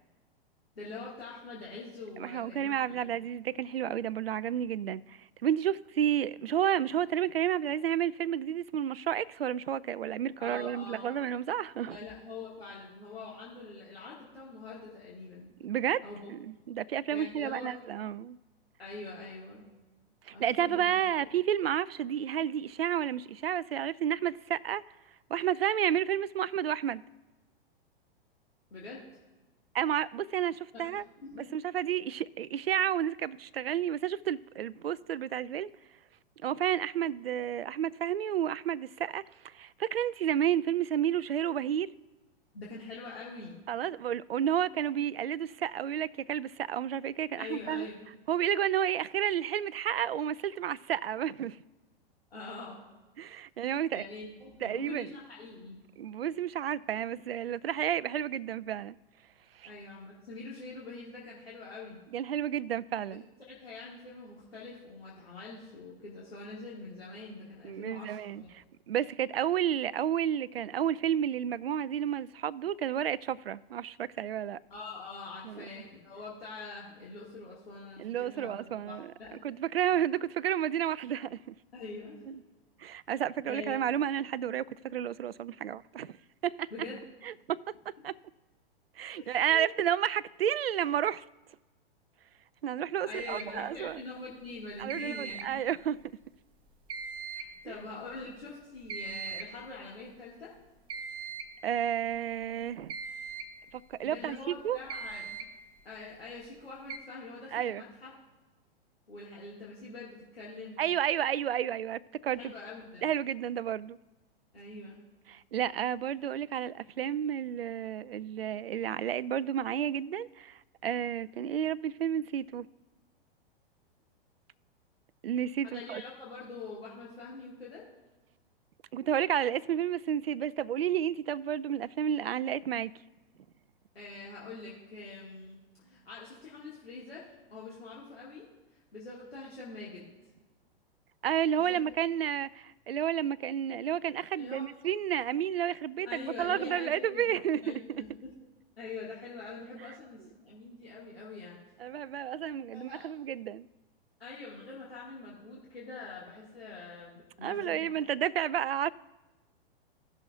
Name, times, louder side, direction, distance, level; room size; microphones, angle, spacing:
voice 1, 0.8-3.1 10.4-11.1 11.9-15.5 16.0-16.3 17.1-17.7 18.8-19.6 20.3-21.0 28.7-29.0 30.7-31.0 31.4-31.5 42.5-43.6 47.4-48.1 52.3-52.8 53.9-55.8 59.6-62.0 63.5-68.5 74.7-79.4 81.7-82.3 83.1-83.2 83.4-83.8 86.7-87.0 89.1-89.7 93.0-95.6 97.3-100.5 104.0-105.5 105.8-108.1 109.1-110.8 112.3-113.1 114.5-115.0 125.6-127.8 133.9-138.4 138.7-140.1 141.6-141.8 144.4-144.7 146.0-147.3 147.6-148.4 148.8-151.6 152.7-153.1 154.2-157.9, left 3 dB, 75° left, 2.2 m, -44 dB
voice 2, 2.2-12.0 15.6-16.0 16.3-18.4 20.3-24.8 25.3-27.0 29.7-31.0 31.5-35.7 36.4-41.9 43.7-47.9 48.3-51.6 53.2-54.1 54.6-55.1 56.0-59.0 59.6-59.7 62.1-63.2 67.6-74.6 75.4-75.6 78.0-79.1 79.4-81.5 82.3-82.4 82.8-86.2 86.4-86.7 87.2-88.1 89.0-91.2 92.6-94.0 94.8-96.0 101.6-102.9 103.7-104.8 107.5-107.8 110.8-112.5 113.0-114.0 115.3-122.7 125.2-126.0 128.9-132.9 141.2-148.0 151.8-153.7 157.4-158.9, right 10 dB, 70° right, 0.4 m, -31 dB
sound 1, 93.1-93.6 94.9-95.6 96.9-97.6 98.9-99.6 100.9-101.6 102.9-103.6 104.9-105.6 106.9-107.0, right 5 dB, 15° right, 0.6 m, -40 dB
17.0 x 6.3 x 2.5 m
figure-of-eight pair, 105°, 30 cm